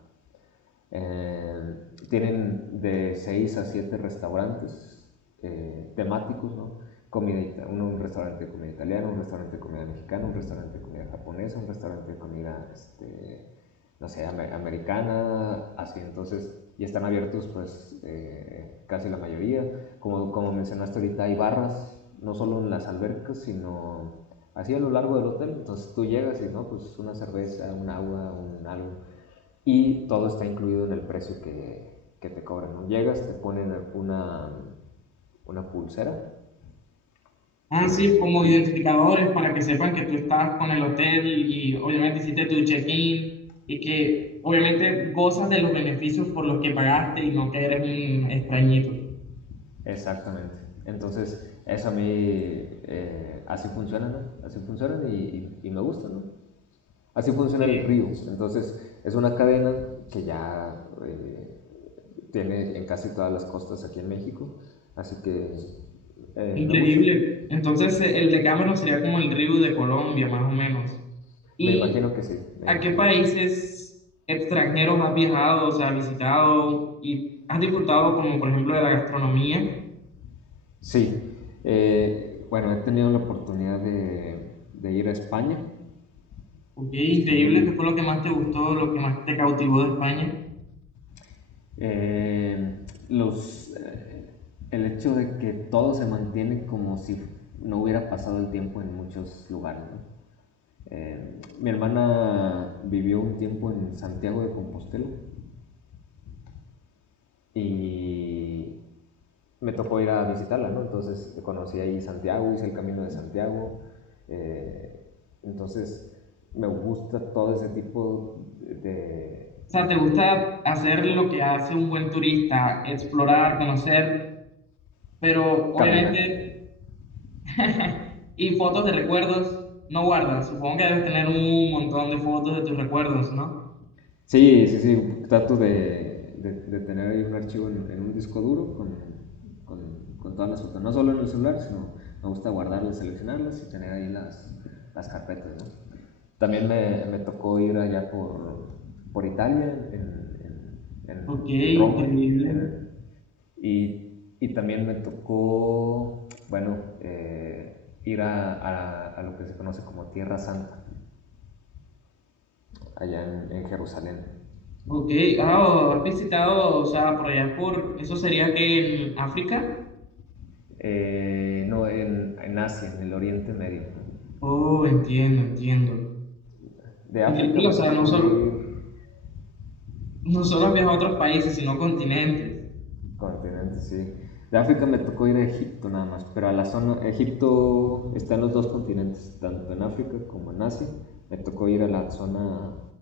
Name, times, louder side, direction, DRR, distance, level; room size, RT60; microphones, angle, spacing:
voice 1, 0.9-1.8 2.1-4.8 5.4-6.7 7.1-12.6 13.0-13.4 14.0-16.5 16.8-17.8 18.0-19.7 20.0-21.8 22.2-24.1 24.6-28.9 29.7-31.8 32.2-34.7 35.5-36.2 37.8-38.5 49.9-50.5 50.9-51.3 51.7-56.2 57.2-59.8 60.1-61.4 62.3-64.5 65.0-65.7 66.4-67.1 71.6-73.0 80.8-81.1 81.6-84.4 84.7-85.6 87.3-87.7 91.8-92.7 93.1-94.2 94.7-97.3 97.6-100.0 100.9-105.1 107.6-108.7 109.6-113.7 114.3-114.9 115.4-116.0 116.5-119.4 119.8-120.2 121.1-121.2 125.8-126.1 134.3-139.2 139.4-141.9 142.2-144.6 145.0-145.7 146.4-150.6 151.0-152.7 153.6-153.9 154.4-155.0 155.3-156.1 156.5-157.7 158.0-160.8 163.0-164.2 164.9-165.0 170.8-174.0 177.1-178.6 179.9-180.0 183.2-184.1 184.5-190.9 191.3-192.7, left 7 dB, 50° left, 5 dB, 2.3 m, -27 dB
voice 2, 37.7-43.3 43.7-44.1 44.4-49.0 57.6-57.8 66.6-67.2 67.5-70.9 71.6-71.9 72.7-73.9 74.3-77.2 77.5-79.6 86.8-90.3 119.7-124.1 125.2-126.3 127.4-127.9 128.4-129.5 129.9-133.6 151.3-152.7 164.9-169.7 174.4-176.0 177.3-178.4 180.2-182.5, left 2 dB, 15° left, 7 dB, 8.0 m, -22 dB
24.5 x 19.5 x 8.3 m, 0.84 s
figure-of-eight pair, 55°, 36 cm